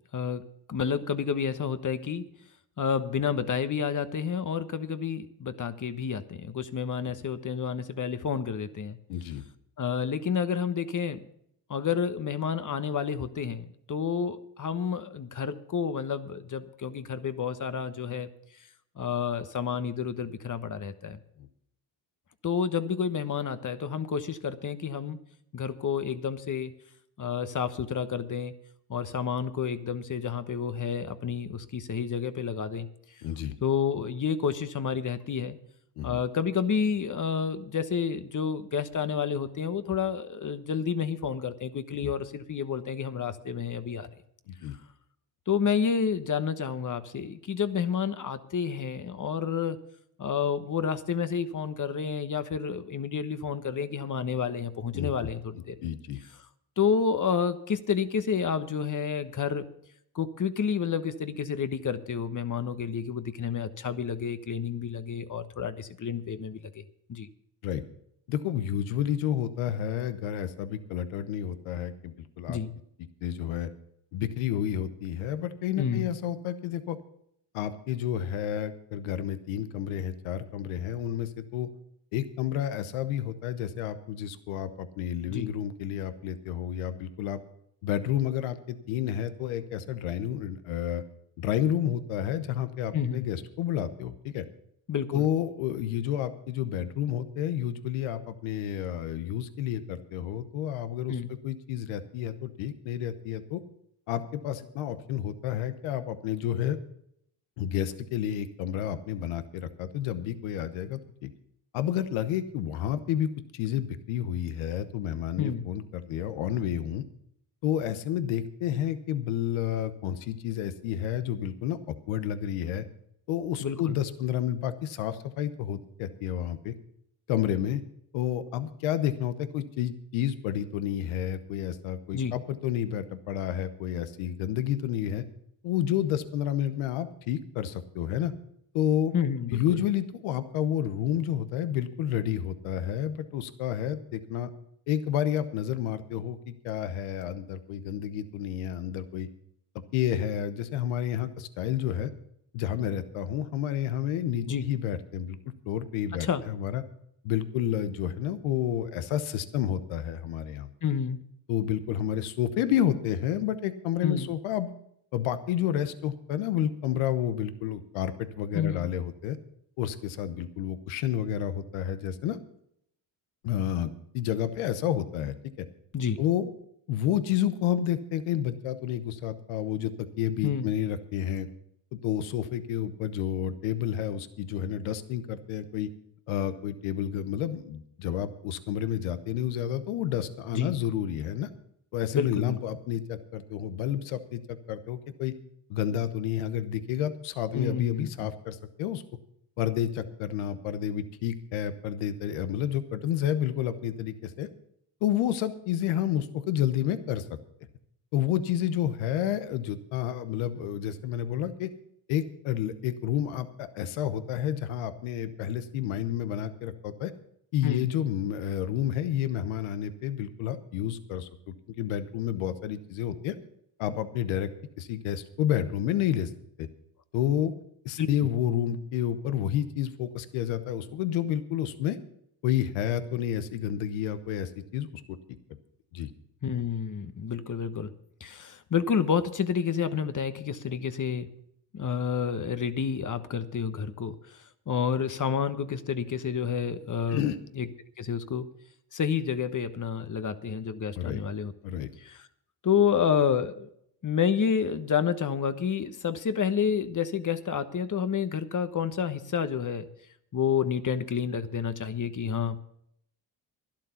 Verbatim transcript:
अ, मतलब कभी-कभी ऐसा होता है कि अ, बिना बताए भी आ जाते हैं और कभी-कभी बता के भी आते हैं। कुछ मेहमान ऐसे होते हैं जो आने से पहले फ़ोन कर देते हैं। जी, अ, लेकिन अगर हम देखें, अगर मेहमान आने वाले होते हैं तो हम घर को मतलब जब क्योंकि घर पे बहुत सारा जो है अ, सामान इधर-उधर बिखरा पड़ा रहता है। तो जब भी कोई मेहमान आता है तो हम कोशिश करते हैं कि हम घर को एकदम से अ, साफ़ सुथरा कर दें और सामान को एकदम से जहाँ पे वो है अपनी उसकी सही जगह पे लगा दें। जी। तो ये कोशिश हमारी रहती है। हुँ, हुँ। अ, कभी-कभी अ, जैसे जो गेस्ट आने वाले होते हैं वो थोड़ा अ, जल्दी में ही फ़ोन करते हैं क्विकली और सिर्फ़ ये बोलते हैं कि हम रास्ते में हैं, अभी आ रहे हैं। जी। तो मैं ये जानना चाहूँगा आपसे कि जब मेहमान आते हैं और अ, वो रास्ते में से ही फ़ोन कर रहे हैं या फिर इमीडिएटली फ़ोन कर रहे हैं कि हम आने वाले हैं, हुँ, पहुँचने वाले हैं थोड़ी हुँ। देर में। जी, जी। तो अ, किस तरीके से आप जो है घर को क्विकली मतलब किस तरीके से रेडी करते हो मेहमानों के लिए कि वो दिखने में अच्छा भी लगे, क्लीनिंग भी लगे और थोड़ा डिसिप्लिन्ड वे में भी लगे? जी। राइट। देखो यूजुअली जो होता है घर ऐसा भी क्लटर्ड नहीं होता है कि बिल्कुल जी। आपकी चीज़ें जो है बिखरी हुई होती है, बट कहीं न कहीं हुँ। ऐसा होता है कि देखो आपके जो है अगर घर में तीन कमरे हैं, चार कमरे हैं, उनमें से तो एक कमरा ऐसा भी होता है जैसे आप जिसको आप अपने जी। लिविंग रूम के लिए आप लेते हो, या बिल्कुल आप बेडरूम अगर आपके तीन है तो एक ऐसा ड्राइंग अ, ड्राइंग रूम होता है जहाँ पे आप हुँ, अपने हुँ। गेस्ट को बुलाते हो, ठीक है? बिल्कुल। तो अ, ये जो आपके जो बेडरूम होते हैं यूजुअली आप अपने यूज़ के लिए करते हो, तो आप अगर हुँ। उसमें कोई चीज़ रहती है तो ठीक, नहीं रहती है तो आपके पास इतना ऑप्शन होता है कि आप अपने जो है गेस्ट के लिए एक कमरा आपने बना के रखा, तो जब भी कोई आ जाएगा तो ठीक। अब अगर लगे कि वहाँ पे भी कुछ चीज़ें बिखरी हुई है तो मेहमान ने हुँ। फ़ोन कर दिया, ऑन वे हूँ, तो ऐसे में देखते हैं कि बल कौन-सी चीज़ ऐसी है जो बिल्कुल ना ऑकवर्ड लग रही है, तो उसको बिल्कुल। दस पंद्रह मिनट बाकी साफ-सफाई तो होती रहती है वहाँ पे, कमरे में। तो अब क्या देखना होता है, कोई चीज़ चीज़ पड़ी तो नहीं है, कोई ऐसा कोई जी। कप तो नहीं बैठा पड़ा है, कोई ऐसी गंदगी तो नहीं है, वो जो दस पंद्रह मिनट में आप ठीक कर सकते हो, है ना? तो हुँ, हुँ। बिल्कुल। यूजुअली तो आपका वो रूम जो होता है बिल्कुल रेडी होता है, बट उसका है देखना, एक बारी आप नज़र मारते हो कि क्या है, अंदर कोई गंदगी तो नहीं है, अंदर कोई तकिए है। जैसे हमारे यहाँ का स्टाइल जो है, जहाँ मैं रहता हूँ, हमारे यहाँ में जी। नीचे ही बैठते हैं, बिल्कुल फ्लोर पे ही अच्छा। बैठते हैं। हमारा बिल्कुल जो है ना वो ऐसा सिस्टम होता है हमारे यहाँ। हुँ, हुँ। तो बिल्कुल हमारे सोफ़े भी होते हैं, बट एक कमरे में हुँ। सोफ़ा, अब बाकी जो रेस्ट होता है ना बिल कमरा, वो बिल्कुल कारपेट हुँ, वग़ैरह हुँ। डाले होते हैं, और उसके साथ बिल्कुल वो कुशन वग़ैरह होता है, जैसे ना अ, की जगह पे ऐसा होता है, ठीक है? जी। तो वो चीज़ों को हम देखते हैं कहीं बच्चा तो नहीं घुसा था, वो जो तकिए बीच हुँ। में नहीं रखे हैं, तो सोफ़े के ऊपर जो टेबल है उसकी जो है ना डस्टिंग करते हैं, कोई अ, कोई टेबल का मतलब जब आप उस कमरे में जाते नहीं हो ज़्यादा तो वो डस्ट जी। आना ज़रूरी है ना? तो ऐसे में बिल्कुल, लैंप बिल्कुल। अपनी चेक करते हो, बल्ब्स अपनी चेक करते हो कि कोई गंदा तो नहीं है, अगर दिखेगा तो साथ में अभी-अभी हुँ। साफ़ कर सकते हो उसको। पर्दे चेक करना, पर्दे भी ठीक है, पर्दे त मतलब जो कर्टन्स है बिल्कुल अपनी तरीके से, तो वो सब चीज़ें हम उस वक़्त जल्दी में कर सकते हैं। तो वो चीज़ें जो है जितना मतलब जैसे मैंने बोला कि एक अल एक रूम आपका ऐसा होता है जहाँ आपने पहले से ही माइंड में बना के रखा होता है कि हुँ। ये जो म अ, रूम है ये मेहमान आने पे बिल्कुल आप यूज़ कर सकते हो, क्योंकि बेडरूम में बहुत सारी चीज़ें होती हैं। आप अपनी डायरेक्टली किसी गेस्ट को बेडरूम में नहीं ले सकते। तो इसलिए बिल्कुल। वो रूम के ऊपर वही चीज़ फ़ोकस किया जाता है उस वक़्त, जो बिल्कुल उसमें कोई है तो नहीं ऐसी गंदगी या कोई ऐसी चीज़, उसको ठीक कर जी। हुँ। बिल्कुल, बिल्कुल। बिल्कुल, बहुत अच्छे तरीके से आपने बताया कि किस तरीके से अ, रेडी आप करते हो घर को और सामान को किस तरीके से जो है अ, एक तरीके से उसको सही जगह पे अपना लगाते हैं जब गेस्ट आने राइट, वाले होते हैं। राइट। तो अ, मैं ये जानना चाहूँगा कि सबसे पहले जैसे गेस्ट आते हैं तो हमें घर का कौन-सा हिस्सा जो है वो नीट एंड क्लीन रख देना चाहिए कि हाँ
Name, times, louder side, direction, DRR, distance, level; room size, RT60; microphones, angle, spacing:
voice 1, 0.7-2.2 2.8-9.0 9.8-11.2 11.7-18.3 19.0-21.2 22.4-25.2 25.5-26.7 27.2-28.5 28.9-32.9 33.6-35.6 36.0-44.1 45.5-49.8 50.2-55.8 56.8-59.6 60.1-66.8 67.1-67.3 72.5-72.7 75.8-76.1 85.3-85.5 92.9-93.2 94.9-95.3 101.1-101.3 115.4-115.7 123.6-124.0 132.1-132.3 139.1-139.6 154.5-154.6 156.2-156.4 160.8-161.2 164.0-164.3 168.5-168.9 175.9-176.2 180.4-180.7 190.5-190.7 192.1-192.6 197.5-198.3 217.6-217.9 228.0-228.1 236.4-237.9 238.2-241.3 241.7-244.1 244.7-247.2 247.5-247.7 248.0-248.5 248.9-251.5 252.0-252.2 252.6-253.7 254.0-259.9 260.3-262.6, left 7 dB, 40° left, 12 dB, 1.2 m, -29 dB
voice 2, 9.1-9.4 33.2-33.5 36.0-36.2 42.0-42.1 44.5-44.7 54.9-55.1 55.8-56.2 67.6-67.8 68.3-72.6 73.2-73.7 74.1-77.0 77.5-81.7 82.1-87.4 87.8-91.0 91.4-94.4 95.1-103.6 104.1-106.8 107.6-111.3 111.7-117.0 117.6-121.8 122.1-122.8 123.3-126.7 127.3-127.8 128.1-135.2 135.6-138.3 138.7-139.1 139.5-144.5 144.9-149.3 149.9-152.1 152.5-155.4 155.6-156.8 157.2-160.7 161.5-164.7 165.1-169.4 169.8-172.4 173.4-175.7 176.2-176.5 176.9-181.5 181.9-185.9 186.3-191.5 191.9-195.3 195.7-199.0 199.6-204.5 205.0-207.3 208.1-211.7 212.1-217.1 217.5-223.3 223.8-224.5 224.8-226.3 226.6-226.7 227.1-227.5 227.8-232.0 232.4-234.9 235.9-236.1 247.1-247.4 251.0-251.2 251.6-251.9, left 10 dB, 80° left, 12 dB, 1.0 m, -30 dB
12.0 x 11.5 x 5.7 m, 0.71 s
supercardioid pair, 65°, 48 cm